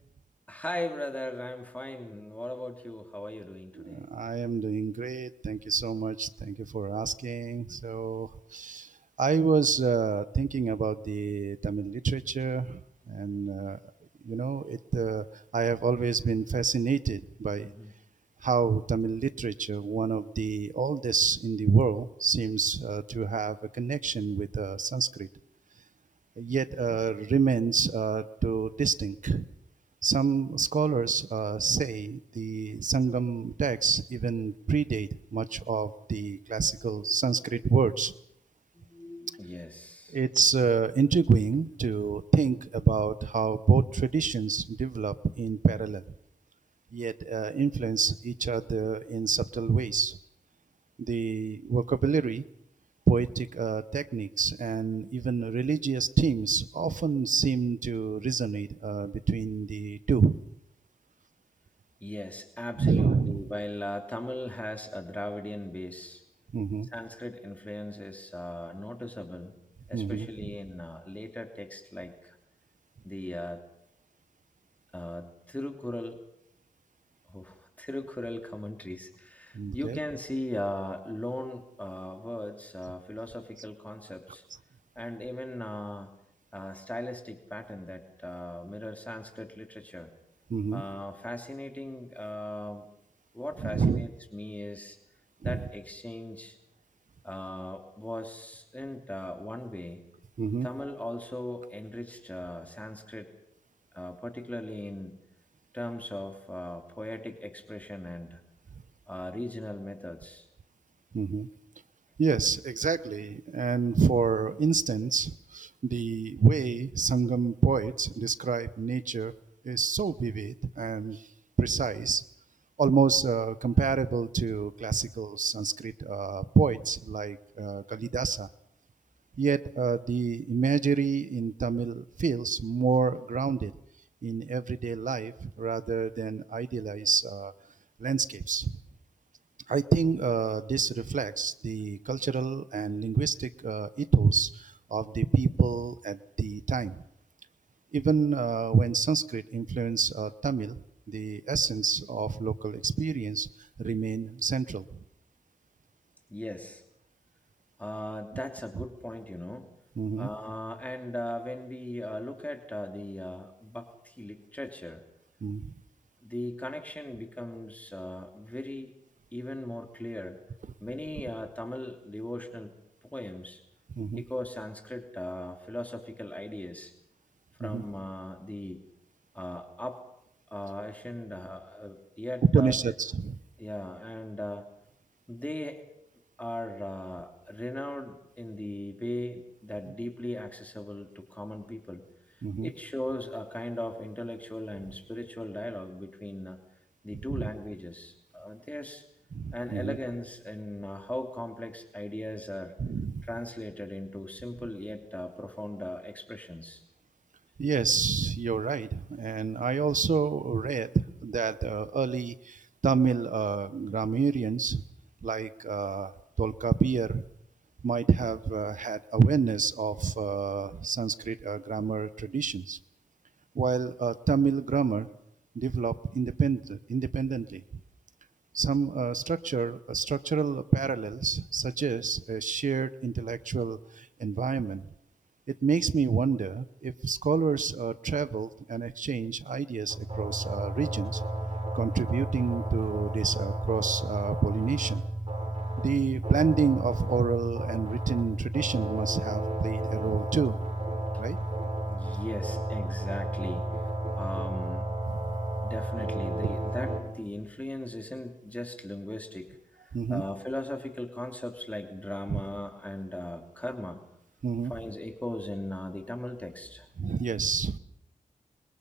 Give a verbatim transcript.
Hi, brother. I'm fine. What about you? How are you doing today? I am doing great. Thank you so much. Thank you for asking. So, I was uh, thinking about the Tamil literature, and uh, you know, it. Uh, I have always been fascinated by how Tamil literature, one of the oldest in the world, seems uh, to have a connection with uh, Sanskrit, yet uh, remains uh, too distinct. Some scholars uh, say the Sangam texts even predate much of the classical Sanskrit words. Yes. It's uh, intriguing to think about how both traditions develop in parallel, yet uh, influence each other in subtle ways. The vocabulary, poetic uh, techniques, and even religious themes often seem to resonate uh, between the two. Yes, absolutely. While uh, Tamil has a Dravidian base, Mhm, Sanskrit influence is uh, noticeable, especially mhm, in uh, later texts like the uh, uh, Tirukural, oh, Tirukural commentaries. You okay. can see uh, loan uh, words, uh, philosophical concepts, and even uh, a stylistic pattern that uh, mirror Sanskrit literature. Mhm, Uh, fascinating. Uh, what fascinates me is that exchange uh, wasn't uh, one way. mhm, Tamil also enriched uh, Sanskrit, uh, particularly in terms of uh, poetic expression and uh, regional methods. mhm. Yes, exactly. And for instance, the way Sangam poets describe nature is so vivid and precise, almost uh, comparable to classical Sanskrit uh, poets like uh, Kalidasa. Yet uh, the imagery in Tamil feels more grounded in everyday life rather than idealized uh, landscapes. I think uh, this reflects the cultural and linguistic uh, ethos of the people at the time. Even uh, when Sanskrit influenced uh, Tamil, the essence of local experience remained central. Yes, uh, that's a good point, you know. Mhm, Uh, and uh, when we uh, look at uh, the uh, Bhakti literature, mhm, the connection becomes uh, very even more clear. Many uh, Tamil devotional poems mhm, echo Sanskrit uh, philosophical ideas from mhm. uh, the uh, up uh, and uh, yet uh, Upanishads. yeah, and uh, they are uh, renowned in the way that deeply accessible to common people. It Mhm. shows a kind of intellectual and spiritual dialogue between uh, the two languages. Uh, there's an Mhm. elegance in uh, how complex ideas are translated into simple yet uh, profound uh, expressions. Yes, you're right. And I also read that uh, early Tamil uh, grammarians like uh, Tolkappiyar might have uh, had awareness of uh, Sanskrit uh, grammar traditions, while uh, Tamil grammar developed independent, independently. Some uh, structure, uh, structural parallels suggest a shared intellectual environment. It makes me wonder if scholars uh, traveled and exchanged ideas across uh, regions, contributing to this uh, cross uh, pollination. The blending of oral and written tradition must have played a role too, right? Yes, exactly. Um, Definitely, the that the influence isn't just linguistic. Uh, Mm-hmm. Philosophical concepts like drama and uh, karma Mm-hmm. finds echoes in uh, the Tamil text. Yes.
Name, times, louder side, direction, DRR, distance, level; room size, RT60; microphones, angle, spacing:
voice 1, 0.5-4.1 17.6-17.9 37.6-37.7 38.7-40.2 62.0-66.2 66.9-69.5 69.9-72.4 73.0-73.6 74.9-76.2 77.3-84.4 85.0-86.1 86.5-90.1 90.7-92.9 93.3-95.0 95.4-96.6 97.2-100.0 100.6-103.3 103.9-105.2 105.7-108.4 109.1-110.5 156.3-156.8 157.8-159.7 160.2-165.0 166.2-168.9 169.3-170.4 170.8-172.8 173.0-173.6 174.1-176.9 177.6-178.8 179.3-180.0 180.5-182.8 183.6-184.7 185.3-185.8 186.4-192.0 192.3-196.6 197.0-199.0 199.5-202.7 203.3-206.8 251.1-251.2 251.9-253.7 254.2-254.9 255.6-259.5 260.1-264.0 264.6-266.9, left 1 dB, 10° left, 3 dB, 2.9 m, -38 dB
voice 2, 3.8-8.9 9.2-12.8 13.1-13.8 14.2-15.2 15.5-17.7 18.4-25.3 26.4-29.4 30.0-38.1 40.1-46.0 46.9-50.2 51.0-52.4 53.1-60.4 62.8-63.4 66.5-66.9 69.9-70.5 79.5-80.0 90.5-90.8 93.6-94.1 95.4-95.6 100.4-100.7 111.1-111.5 112.2-119.3 119.6-121.2 121.6-122.2 122.8-128.5 129.4-133.7 134.2-137.5 138.0-138.8 139.7-147.0 147.9-150.8 151.1-153.5 153.8-155.0 160.0-160.3 165.4-165.7 174.0-174.2 177.6-177.8 182.5-183.3 192.4-192.7 197.3-197.5 199.3-200.0 202.8-203.2 207.6-214.8 215.2-216.1 216.4-217.2 217.8-222.8 223.5-225.1 225.5-227.6 228.5-234.8 235.6-241.2 241.7-245.0 245.8-250.6 251.2-251.4 259.9-260.2 262.3-262.4 264.4-264.7 267.0-267.8, right 5 dB, 65° right, 15 dB, 0.9 m, -28 dB
sound 1, 239.9-257.0, right 1 dB, 45° right, 5.9 m, -32 dB
26.5 x 22.0 x 5.6 m, 0.79 s
cardioid pair, 65°, 14 cm